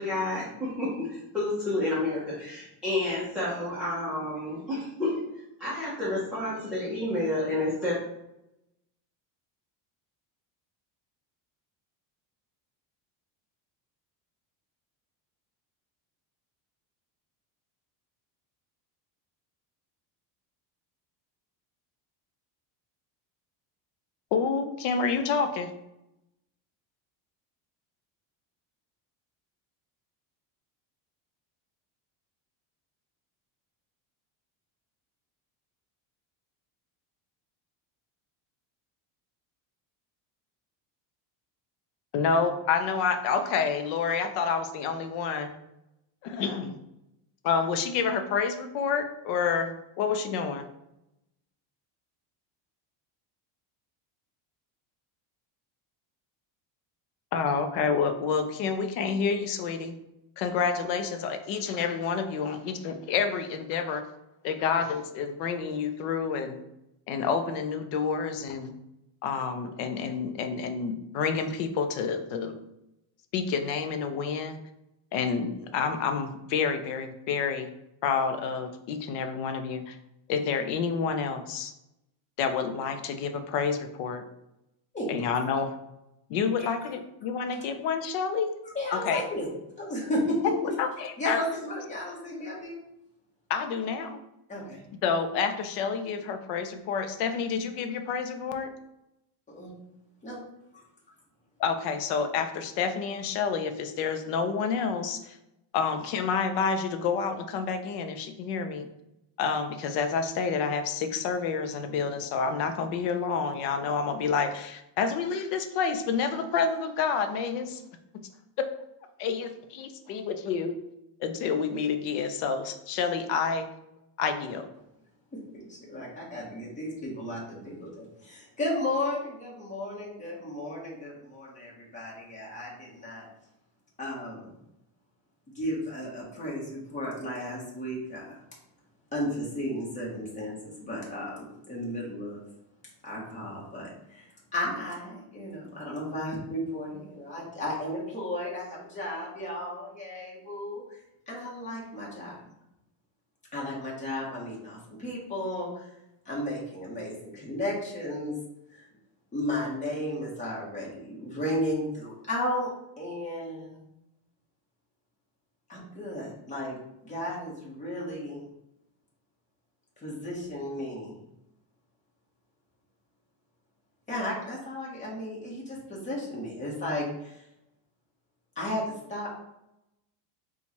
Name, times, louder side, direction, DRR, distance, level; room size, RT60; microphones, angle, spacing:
voice 1, 0.0-5.2 5.6-8.0, left 2 dB, ahead, -10 dB, 0.6 m, -30 dB
voice 2, 24.3-25.7 42.1-45.5 46.2-46.7 47.4-50.7 57.3-59.9 60.4-64.0 64.4-66.6 67.1-68.8 69.2-72.6 73.3-74.6 75.1-77.7 78.0-80.0 80.3-81.7 82.4-84.3 85.1-85.8 86.3-88.5 88.9-89.2 90.4-91.4 93.5-94.2 95.0-98.7 101.6-105.4 105.7-108.9 109.4-117.8 118.1-118.3 119.2-120.7 121.2-123.7 124.2-124.7, left 6 dB, 60° left, 7 dB, 0.6 m, -29 dB
voice 3, 88.7-89.5 89.8-90.7 91.2-92.8 94.5-94.8 99.6-99.7 100.2-100.4 100.7-100.8 125.3-133.3 134.0-134.5 135.5-138.4 139.1-142.4 143.0-151.0 151.3-152.4 153.5-155.9 156.2-158.4 158.7-158.8 159.3-162.7 163.0-163.8 165.7-166.8 167.0-168.5 170.0-171.1 174.1-177.4 178.6-178.8 179.1-179.4, left 1 dB, 15° left, -4 dB, 1.1 m, -34 dB
4.4 x 2.4 x 4.1 m, 0.86 s
cardioid pair, 170°, 48 cm